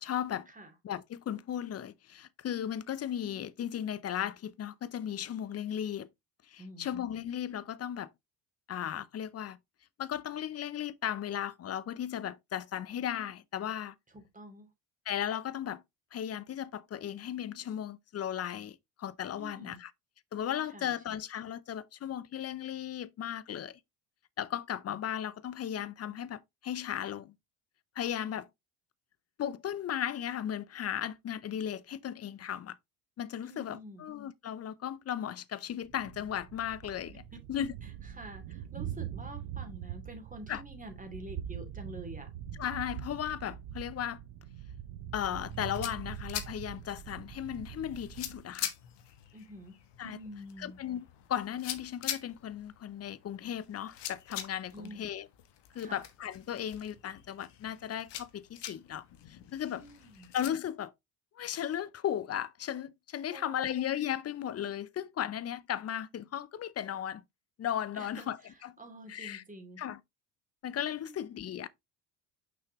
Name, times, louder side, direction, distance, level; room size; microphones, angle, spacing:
voice 1, 0.0-0.5 0.8-6.1 6.5-8.1 8.7-9.6 10.0-13.9 15.1-15.8 16.1-19.9 20.3-23.8 24.4-27.3 28.0-28.5 29.4-32.8 33.2-37.2 37.5-37.7 40.5-40.6 42.6-44.2 45.1-48.7 50.0-50.2 50.6-55.3 55.7-59.9 60.3-60.9 61.3-67.2 67.6-68.8 69.1-69.4 69.8-70.0 70.6-71.7, left 10 dB, 30° left, 0.5 m, -36 dB
voice 2, 6.6-6.9 14.1-14.7 19.4-19.8 20.7-21.0 33.4-34.0 38.1-42.3 49.3-49.7 50.0-50.8 54.7-55.0 55.7-56.0 59.7-60.3 63.3-63.8 67.9-68.3 68.8-69.8 71.0-71.2, right 1 dB, 15° right, 2.8 m, -47 dB
Thunder, 35.9-48.5, right 10 dB, 65° right, 0.9 m, -43 dB
sound 1, 45.4-60.5, left 11 dB, 55° left, 1.4 m, -44 dB
6.0 x 5.7 x 2.9 m
hypercardioid pair, 70°, 48 cm